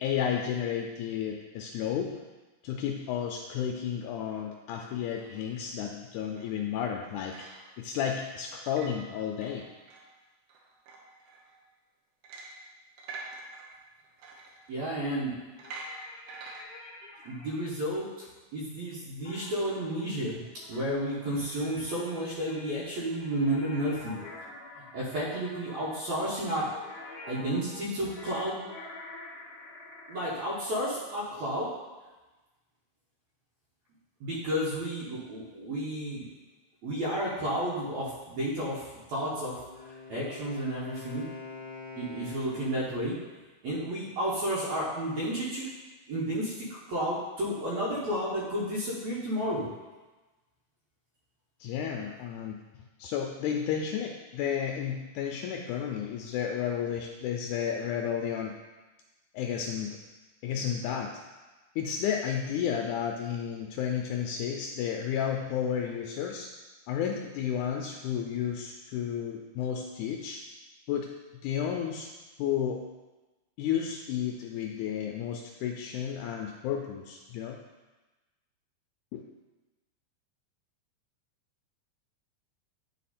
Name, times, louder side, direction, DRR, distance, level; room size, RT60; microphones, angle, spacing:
voice 1, 0.0-2.2 2.6-7.5 7.8-9.6 51.6-52.6 53.0-58.5 59.3-60.0 60.4-61.1 61.8-66.5 66.9-70.4 70.9-71.1 71.4-72.1 72.4-72.9 73.6-77.6 79.1-79.2, left 8 dB, 80° left, 2 dB, 1.9 m, -32 dB
sound 1, 5.2-5.5 6.1-6.5 7.0-8.0 8.4-10.1 10.5-11.6 12.2-12.7 13.0-15.1 15.6-16.6, right 3 dB, 90° right, 2.4 m, -46 dB
voice 2, 14.7-15.4 17.2-18.3 18.5-20.4 20.7-24.2 24.9-26.7 27.3-28.6 30.1-31.7 34.2-36.3 36.8-38.8 39.1-39.6 39.9-41.3 42.0-43.1 43.6-45.7 46.1-49.7, right 1 dB, 65° right, -8 dB, 2.4 m, -32 dB
granular synthesizer feuertropfen, 15.6-17.6 19.2-30.3, left 2 dB, 50° left, 1.9 m, -48 dB
Wind instrument woodwind instrument, 39.5-43.3, left 4 dB, 35° left, 1.0 m, -45 dB
9.6 x 4.2 x 4.2 m, 1.2 s
omnidirectional pair, 3.6 m